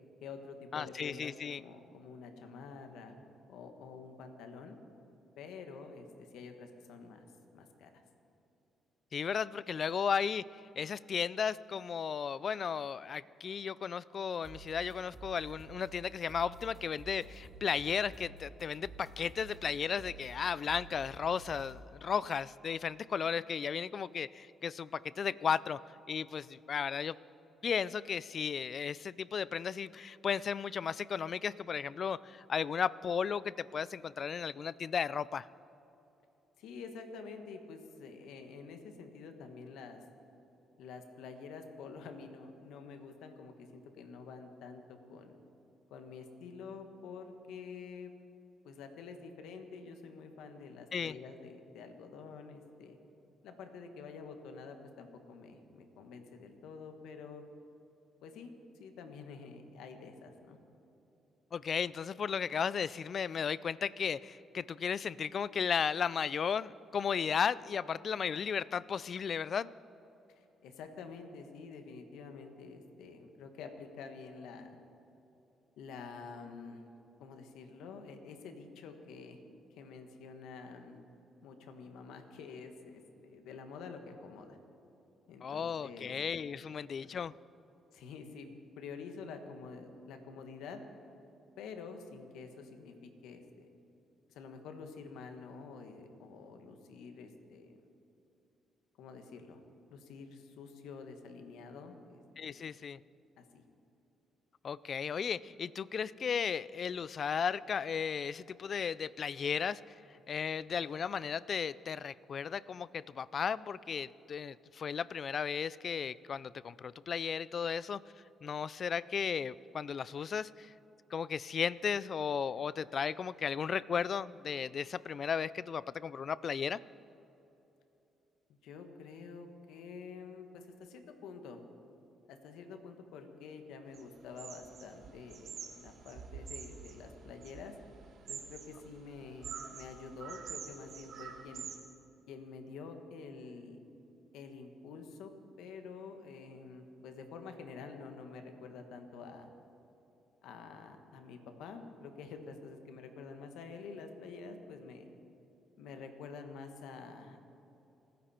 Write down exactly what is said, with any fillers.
Ah, de sí, sí, prendas sí. como como una chamarra o o un pantalón, pero, este, sí hay otras que son más más caras. Sí, ¿verdad? Porque luego hay esas tiendas como, bueno, aquí yo conozco, en mi ciudad, yo conozco algún una tienda que se llama Óptima, que vende playeras, que te te vende paquetes de playeras de que, ah, blancas, rosas, rojas, de diferentes colores, que ya vienen como que que su paquete de cuatro. Y, pues, la verdad, yo pienso que sí, ese tipo de prendas sí pueden ser mucho más económicas que, por ejemplo, alguna polo que te puedas encontrar en alguna tienda de ropa. Sí, exactamente, y pues, eh, en ese sentido también las las playeras polo a mí no no me gustan, como que siento que no van tanto con con mi estilo, porque, pues, la tela es diferente. Yo soy muy fan de las playeras Sí. de de algodón, este, la parte de que vaya abotonada, pues, tampoco me me convence del todo, pero, pues sí, sí, también, eh, hay de esas, ¿no? Okey, entonces, por lo que acabas de decir, me me doy cuenta que que tú quieres sentir como que la la mayor comodidad y aparte la mayor libertad posible, ¿verdad? Exactamente, sí, definitivamente, este, creo que aplica bien la la, mm, ¿cómo decirlo? E ese dicho que que menciona mucho mi mamá, que es, este: "De la moda lo que acomoda". Entonces Okey, es un buen dicho. sí, sí, priorizo la comod la comodidad, pero sin que eso signifique, este, pues, a lo mejor lucir mal, ¿no? Eh, o lucir, este ¿cómo decirlo? Lucir sucio, desalineado, Sí, este, sí, sí. así. Okey. Oye, ¿y tú crees que el usar ca eh, ese tipo de de playeras, eh, de alguna manera te te recuerda como que tu papá? Porque te fue la primera vez que cuando te compró tu playera y todo eso, ¿no será que cuando las usas como que sientes o o te trae como que algún recuerdo de de esa primera vez que tu papá te compró una playera? Yo creo que, pues, hasta cierto punto, hasta cierto punto, porque ya me gustaba bastante la parte de de las playeras. Entonces, creo que sí me me ayudó, creo que más bien fue quien quien me dio el el impulso, pero, em, pues, de forma general no no me recuerda tanto a a a mi papá. Creo que hay otras cosas que me recuerdan más a él, y las playeras, pues, me me recuerdan más a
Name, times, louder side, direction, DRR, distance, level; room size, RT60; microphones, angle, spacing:
voice 1, 0.2-3.1 3.5-4.8 5.4-7.2 7.5-7.9 36.6-40.0 40.8-45.3 45.9-48.1 48.6-53.0 53.4-57.4 58.2-58.5 58.8-60.6 70.3-74.8 75.8-76.8 77.2-81.0 81.4-84.6 85.3-86.1 86.5-86.7 87.9-88.5 88.8-90.8 91.6-93.7 94.3-97.9 99.0-99.6 99.9-102.5 103.4-103.6 128.5-131.6 132.3-137.7 138.3-141.7 142.3-143.8 144.3-145.3 145.6-149.5 150.4-155.1 155.8-157.4, left 5 dB, 90° left, 6 dB, 1.5 m, -48 dB
voice 2, 0.7-1.6 9.1-10.4 10.8-25.8 26.1-27.2 27.6-35.5 50.9-51.1 61.5-69.7 85.4-87.3 102.4-103.0 104.6-109.8 110.3-118.0 118.4-120.7 121.1-126.8, left 7 dB, 50° left, 20 dB, 0.4 m, -35 dB
sound 1, 14.4-21.8, right 3 dB, 5° right, 2.9 m, -52 dB
sound 2, 133.9-134.0 134.4-141.8, right 6 dB, 65° right, 1.8 m, -47 dB
29.5 x 10.5 x 4.4 m, 2.9 s
cardioid pair, 90°, 0 cm